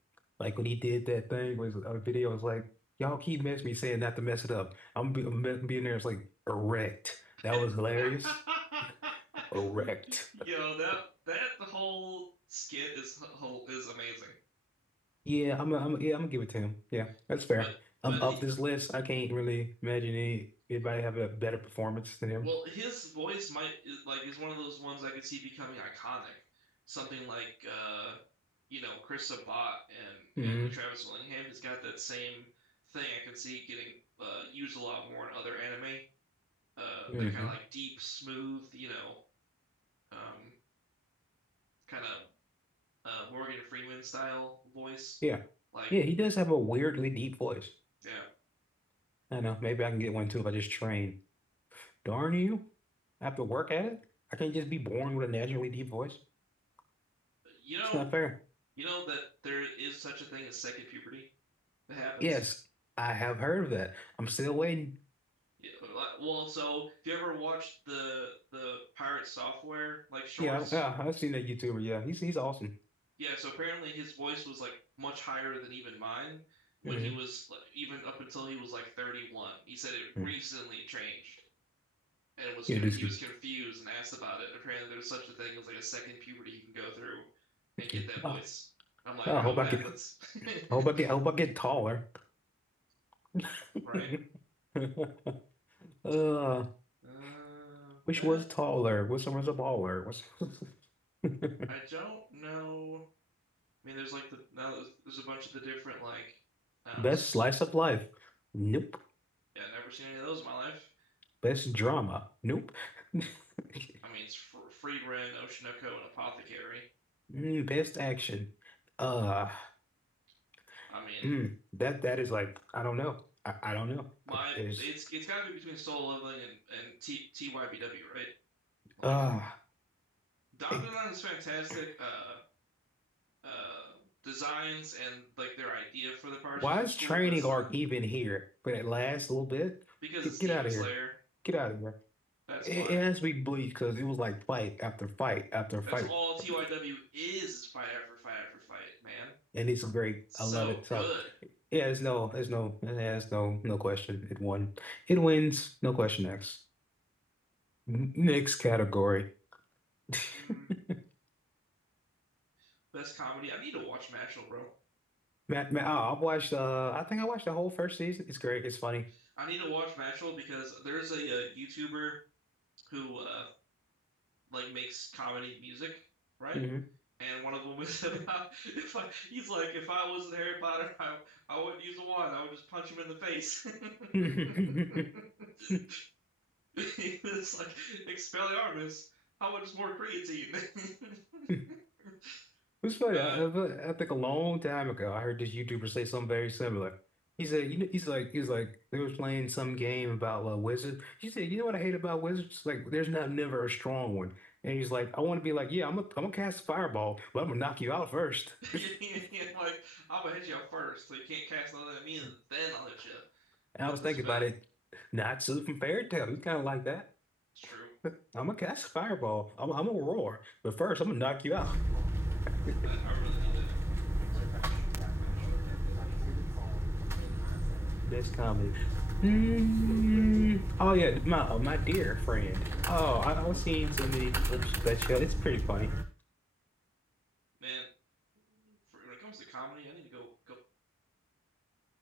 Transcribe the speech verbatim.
Like when he did that thing was a video, it was like, y'all keep messing me saying not to mess it up. I'm be, I'm being there. It's like erect. That was hilarious. Erect. Yo, that that whole skit is whole is amazing. Yeah, I'm, I'm, yeah, I'm gonna give it to him. Yeah, that's fair. But Um, but Of he, this list, I can't really imagine any, anybody have a better performance than him. well, his voice might is like is one of those ones I could see becoming iconic. Something like uh, you know, Chris Sabat and and Hmm. Travis Willingham has got that same thing. I can see getting uh, used a lot more in other anime. Uh, that kind of Hmm. like deep, smooth, you know, um, kind of uh, Morgan Freeman style voice. Yeah, Like, yeah, he does have a weirdly deep voice. yeah, I know. Maybe I can get one too if I just train. Darn you! I have to work at it. I can't just be born with a naturally deep voice. you It's not know, fair. you know that there is such a thing as second puberty that happens. Yes, I have heard of that. I'm still waiting. Yeah, well, so if you ever watched the the Pirate Software like Yeah, shorts, yeah, I've seen that YouTuber. Yeah, he's he's awesome. yeah, so apparently his voice was like much higher than even mine when he Hmm. was like, even up until he was like thirty-one. He said it recently changed and it was Yeah, this he was confused and asked about it. Apparently there's such a thing as like a second puberty you can go through and get that I, voice. I'm like, I I hope hope it I get. happens. I hope I get. I hope I get taller. Right? uh, Uh, which was that taller? Which one was a baller? What's I don't know. I mean, there's like the now there's, there's a bunch of the different like um best s- slice of life? Nope. yeah, never seen any of those in my life. Best drama? Nope. I mean, it's fr Free Ren, Oshinoko, and Apothecary. Mm, best action? Uh, I mean, mm, that that is like I don't know. I, I don't know. my There's it's it's got to be between Solo Leveling and and T TYBW, right? Like uh Dandadan is fantastic. Uh, uh, designs and like their idea for the Parsec Why is is cool, but training it's arc even here for that last little bit? because Get, it's get out Demon of here. Slayer. Get out of here. That's It, it why. has to be bleak because it was like fight after fight after That's fight. all T Y W is fight after fight after fight, man. And it's great. I love it. So So good. yeah, there's no, there's no, there's no, no question. It won. It wins. No question. Next. N- Next category. Mm, best comedy. I need to watch Mashal, bro. Matt, Matt, I watched. Uh, I think I watched the whole first season. It's great. It's funny. I need to watch Mashal because there's a, a YouTuber who uh, like makes comedy music, right? Hmm. And one of them was about if I, he's like, if I wasn't Harry Potter, I, I wouldn't use a wand. I would just punch him in the face. He was like, Expelliarmus, how much more creatine? It's funny. I, uh, I I think a long time ago, I heard this YouTuber say something very similar. He said, you know, he's like, he's like, they was playing some game about a wizard. He said, you know what I hate about wizards? Like, there's not never a strong one. And he's like, I want to be like, yeah, I'm gonna, I'm gonna cast fireball, but I'm gonna knock you out first. like, I'm gonna hit you up first, so you can't cast nothing at me, and then I'll hit you And I was with the thinking about spell. it. Natsu from Fairy Tail, he's kind of like that. It's true. I'm gonna cast fireball. I'm, I'm gonna roar, but first I'm gonna knock you out. I, I really need to Best comedy. Mm, oh yeah, my oh, my dear friend. Oh, I, I was seeing so many clips of that show. It's pretty funny. man. For, when it comes to comedy, I need to go go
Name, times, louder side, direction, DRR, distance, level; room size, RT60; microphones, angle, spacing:
voice 1, 0.4-2.6 3.0-6.2 6.5-7.2 7.4-8.4 9.5-10.3 15.3-17.7 18.0-20.4 20.7-22.5 30.4-30.7 37.1-37.5 45.2-45.4 45.9-47.7 49.3-51.1 51.7-52.6 53.2-54.0 54.4-56.2 57.9-58.3 62.2-62.5 63.0-64.9 70.4-72.7 76.8-77.1 80.2-80.3 82.7-83.1 87.9-88.4 89.3-89.9 90.7-92.0 93.3-93.7 93.9-94.2 94.7-95.3 95.8-96.7 97.2-97.4 98.1-100.7 101.2-101.7 107.0-108.8 111.4-113.4 113.7-113.9 117.3-118.7 119.0-119.7 120.7-120.9 121.2-123.1 123.4-124.0 124.6-124.9 129.0-129.6 130.7-130.8 131.7-131.8 136.6-139.7 140.2-140.9 141.4-141.9 142.7-146.1 149.5-151.0 151.7-156.6 157.9-159.2 160.1-160.6 160.9-161.0 165.5-169.0 176.5-176.8 184.1-185.1 185.7-185.8 191.5-191.6 192.8-196.9 197.4-208.8 213.7-214.5 214.9-217.0 217.7-217.8 218.3-221.8 222.7-222.8 228.0-228.9 229.2-235.9, left 1 dB, 10° left, 7 dB, 1.4 m, -33 dB
voice 2, 7.9-14.3 17.6-17.7 18.0-18.4 22.4-26.3 26.9-28.2 28.7-32.5 32.9-33.9 34.2-36.0 36.8-39.1 40.1-40.5 41.9-42.2 43.0-45.2 45.7-45.9 48.0-48.2 57.4-58.0 58.8-61.2 61.9-62.4 65.6-70.8 73.2-74.7 75.0-76.4 76.8-81.3 82.4-87.2 87.8-88.6 89.0-91.1 93.8-94.1 97.0-98.4 101.7-103.0 103.8-106.4 106.8-107.4 109.5-110.9 114.0-116.8 120.9-121.3 124.3-128.3 129.0-129.1 130.6-132.4 133.4-137.6 140.1-141.1 142.5-143.0 145.8-149.3 150.3-151.2 160.3-160.6 162.6-164.7 169.4-172.2 172.9-173.4 174.5-176.0 176.4-176.6 177.2-184.5 184.9-185.2 185.6-186.0 186.7-189.0 189.4-191.5 192.2-192.5 193.1-193.4 208.6-213.2 213.8-214.5 217.5-217.9 222.8-223.7 224.4-224.8 225.1-226.2 227.2-227.6 237.6-237.9 238.7-240.5, right 3 dB, 90° right, -3 dB, 3.2 m, -40 dB
sound 1, 221.6-236.0, right 1 dB, 10° right, 1.1 m, -33 dB
13.0 x 12.0 x 2.3 m, 0.32 s
head